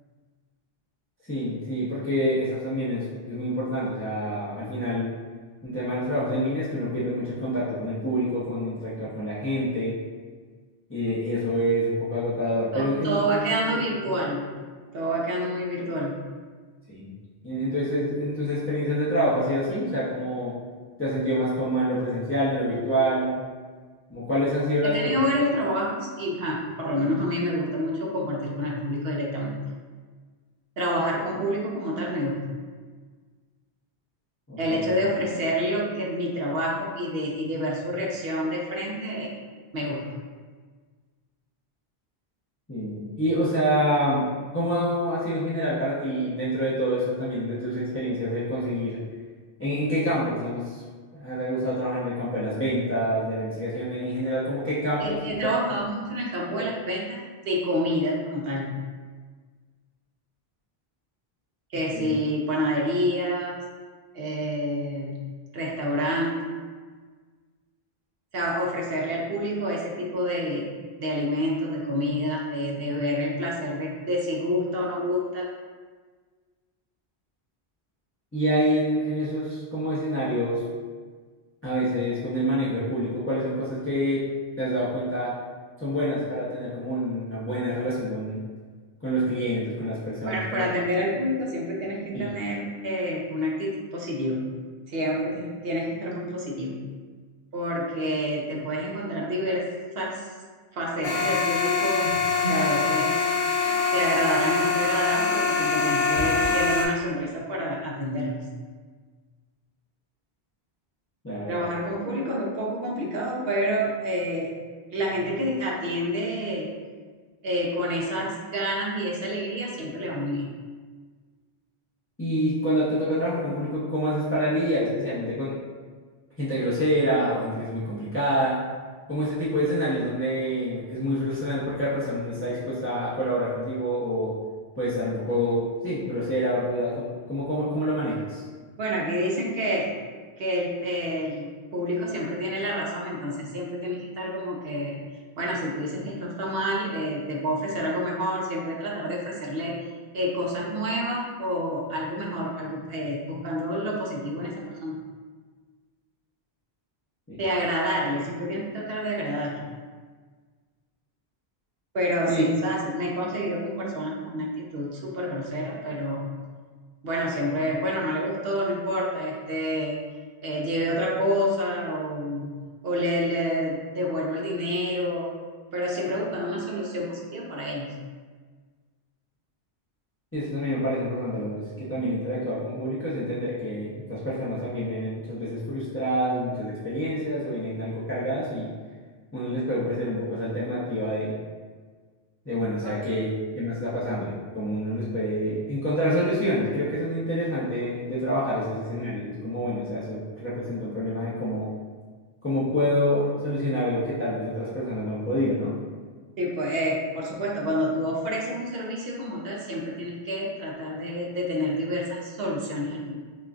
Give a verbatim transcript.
Sí, sí, porque eso también es, es muy importante. O sea, al final, un tema de los trabajos en línea es que uno pierde mucho el contacto con el público, con interactuar con la gente, y, y eso es un poco agotador. Pero To- Todo va en, quedando virtual, todo va quedando muy virtual. sí. Y entonces, en tus experiencias de trabajo ha sido así, o sea, ¿cómo te has sentido más cómodo en lo presencial, en lo virtual? Como, ¿cuáles han sido He las tenido cosas? varios trabajos y ja, por lo menos a mí me gusta mucho compartir con el público directamente. Trabajar con público como tal me gusta. Ok, El hecho de ofrecerle lo que mi trabajo y de, y de ver su reacción de frente eh, me gusta. sí. Y, o sea, ¿cómo ha sido en general para ti, dentro de todo eso, también de tus experiencias, el conseguir, en, en qué campos, digamos, has gustado trabajar en el campo de las ventas, de la investigación, en general, como qué He, campos he te han... trabajado mucho en el campo de las ventas de comida como tal, que Ok, si panaderías, eh, restaurantes, o sea, ofrecerle al público ese tipo de, de alimentos, de comidas, de, de ver el placer de, de si gusta o no gusta. y ahí en, en esos como escenarios, a veces con el manejo de público, ¿cuáles son cosas que te has dado cuenta son buenas para tener como una buena relación con, con los clientes, con las Bueno, personas? para Como, atender al público siempre tienes que sí, tener eh, una actitud positiva. Siempre te- tienes que estar muy positivo, porque te puedes encontrar diversas facetas de público que a veces te agradarán y no te agradarán, pero que siempre tienes que, que tener una sonrisa para atenderlos. claro. Trabajar con público es un poco complicado, pero eh, la gente que atiende eh, con esas ganas y esa alegría siempre le va muy bien. Y cuando te toca trabajar con público, ¿cómo haces para lidiar especialmente con gente grosera o gente que es muy complicada? Como ese tipo de escenarios donde es muy frustrante porque la persona no está dispuesta a colaborar contigo o puede estar un poco, sí, grosera o ruda. ¿Cómo, cómo, cómo, cómo lo manejas? Bueno, aquí dicen que, que el, el público siempre tiene la razón, entonces siempre tienes que estar como que, bueno, si tú dices que esto está mal, eh, te puedo ofrecer algo mejor, siempre tratar de ofrecerle eh, cosas nuevas o algo mejor, algo eh, buscando lo positivo en esa persona, de Sí. agradarle, siempre tienes que tratar de agradarle. Pero sí, o Sí, sea, me he conseguido con personas con una actitud súper grosera, pero bueno, siempre, bueno, no le gustó, no importa, este, eh, lleve otra cosa o, o le, le devuelvo el dinero, pero siempre buscando una solución positiva para ellos. y eso también me parece importante las veces que también he interactuado con público, es entender que estas personas también vienen muchas veces frustradas de muchas experiencias o vienen algo cargadas y uno les puede ofrecer un poco esa alternativa de, de bueno, o sea, ¿qué, qué más está pasando? Y cómo uno les puede encontrar soluciones. Creo que eso es lo interesante de trabajar esos escenarios. Es como, bueno, o sea, eso representa un problema de cómo, cómo puedo solucionar algo que tal vez otras personas no han podido, ¿no? Sí, pues, eh, por supuesto, cuando tú ofreces un servicio como tal, siempre tienes que tratar de, de tener diversas soluciones al público.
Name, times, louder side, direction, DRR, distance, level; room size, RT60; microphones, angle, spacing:
voice 1, 1.3-5.2 5.6-10.0 10.9-13.2 14.0-14.3 16.9-17.1 17.4-20.5 21.0-23.4 24.1-25.2 34.5-34.9 42.7-44.3 44.5-49.0 49.6-50.8 51.1-55.5 56.5-56.6 61.9-62.2 78.3-80.6 81.6-84.3 84.6-85.3 85.8-88.4 89.0-90.7 92.1-92.3 111.2-111.6 122.2-125.5 126.4-128.6 129.1-134.4 134.8-138.4 157.3-157.4 162.3-162.4 180.3-188.7 189.3-191.4 192.5-201.7 202.4-205.7, equal, 15° left, -10 dB, 0.7 m, -27 dB
voice 2, 12.7-14.5 14.9-16.2 24.8-29.6 30.8-32.4 34.6-39.3 39.7-40.1 55.0-58.8 61.7-63.6 64.1-65.2 65.5-66.5 68.3-70.7 71.0-75.5 90.3-94.5 94.9-96.8 97.5-99.6 99.9-100.3 100.7-102.0 102.4-103.2 103.9-108.5 111.5-114.5 114.9-116.7 117.4-120.5 138.8-139.9 140.4-145.0 145.4-149.7 150.1-155.0 157.4-159.6 161.9-166.3 167.0-170.0 170.4-175.3 175.7-178.0 192.8-193.0 206.4-213.1, equal, 70° right, -2 dB, 0.8 m, -28 dB
sound 1, 101.0-106.9, left 4 dB, 75° left, 1.0 m, -24 dB
6.1 x 2.3 x 2.5 m, 1.5 s
omnidirectional pair, 1.1 m